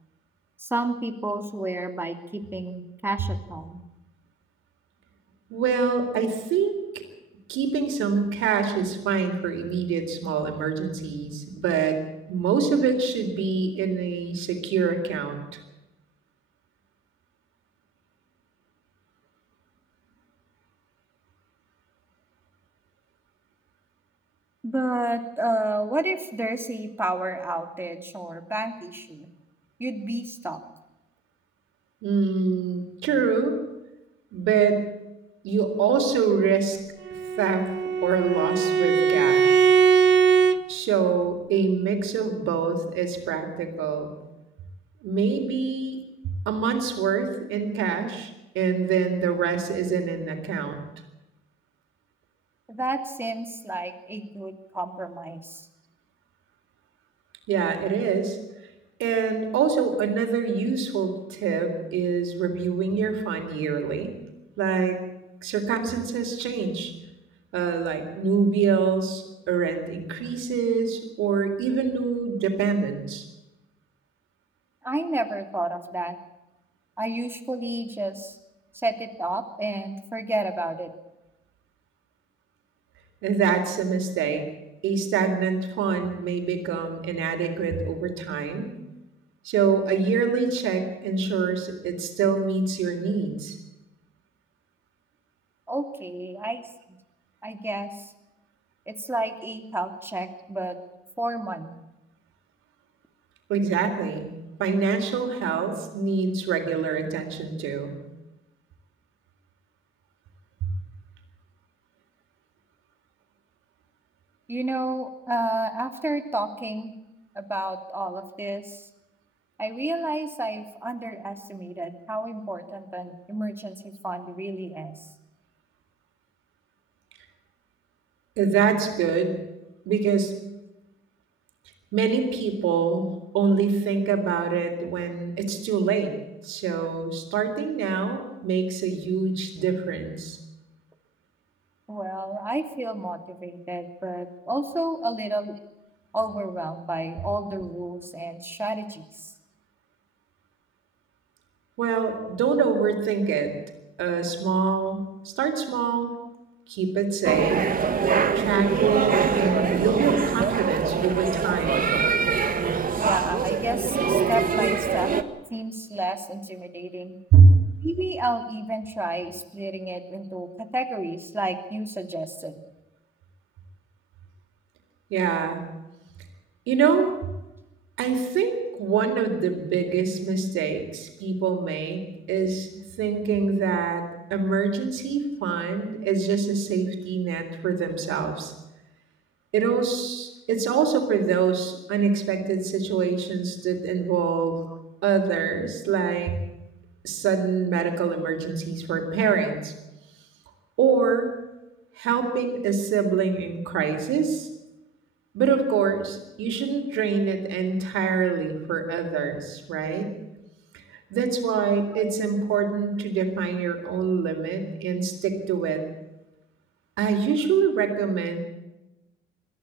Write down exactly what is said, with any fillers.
Some people swear by keeping cash at home. Well, I think keeping some cash is fine for immediate small emergencies, but most of it should be in a secure account. But uh, what if there's a power outage or bank issue? You'd be stuck. Mm, true, but you also risk theft or loss with cash. So a mix of both is practical. Maybe a month's worth in cash, and then the rest is in an account. That seems like a good compromise. Yeah, it is. And also, another useful tip is reviewing your fund yearly. Like, circumstances change, uh, like new bills, rent increases, or even new dependents. I never thought of that. I usually just set it up and forget about it. That's a mistake. A stagnant fund may become inadequate over time. So, a yearly check ensures it still meets your needs. Okay, I see. I guess it's like a health check, but for money. Exactly. Financial health needs regular attention too. You know, uh, after talking about all of this, I realize I've underestimated how important an emergency fund really is. That's good because many people only think about it when it's too late. So, starting now makes a huge difference. Well, I feel motivated, but also a little overwhelmed by all the rules and strategies. Well, don't overthink it. Uh, small, start small, keep it safe, track it, and you'll build confidence over time. Yeah, I guess step by step seems less intimidating. Maybe I'll even try splitting it into categories like you suggested. Yeah. You know, I think one of the biggest mistakes people make is thinking that emergency fund is just a safety net for themselves. It also, it's also for those unexpected situations that involve others, like sudden medical emergencies for parents, or helping a sibling in crisis. But of course, you shouldn't drain it entirely for others, right? That's why it's important to define your own limit and stick to it. I usually recommend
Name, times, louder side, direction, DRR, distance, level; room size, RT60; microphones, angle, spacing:
voice 1, 0.6-3.8 24.6-29.3 29.8-30.6 52.7-55.7 74.8-76.2 77.0-78.4 78.7-80.9 95.7-96.6 96.9-97.0 97.4-98.1 98.9-100.8 101.2-101.8 114.5-116.9 117.3-118.9 119.6-125.1 141.9-145.5 146.1-149.3 152.8-153.0 156.2-156.3 162.9-165.1 165.5-167.2 167.8-172.6 194.6-194.8 211.9-212.1, right 1 dB, 10° right, 7 dB, 2.9 m, -30 dB
voice 2, 5.5-7.0 7.5-12.0 12.3-15.6 32.0-33.6 34.3-34.8 35.4-36.8 37.4-37.7 38.0-39.7 40.7-44.1 45.0-46.0 46.5-50.8 57.5-58.4 59.0-64.1 64.6-65.0 65.4-66.9 67.5-73.3 83.2-84.4 84.8-88.7 89.4-93.6 103.5-104.3 104.6-107.9 128.4-129.4 129.9-130.3 131.9-133.1 133.3-136.1 136.4-140.4 151.8-153.5 154.0-156.1 156.7-157.7 158.3-161.8 167.3-167.5 175.1-175.7 176.7-177.1 178.0-184.0 184.3-188.5 189.5-194.6 195.0-196.4 197.0-199.7 200.8-201.3 202.0-204.5 205.3-210.1 211.1-215.8 217.0-218.4, right 6 dB, 90° right, 7 dB, 4.0 m, -25 dB
Bowed string instrument, 37.1-40.6, right 6 dB, 65° right, 1.4 m, -20 dB
sound 1, 157.2-165.2, right 6 dB, 45° right, 1.8 m, -24 dB
22.0 x 15.5 x 8.7 m, 0.97 s
cardioid pair, 90°, 20 cm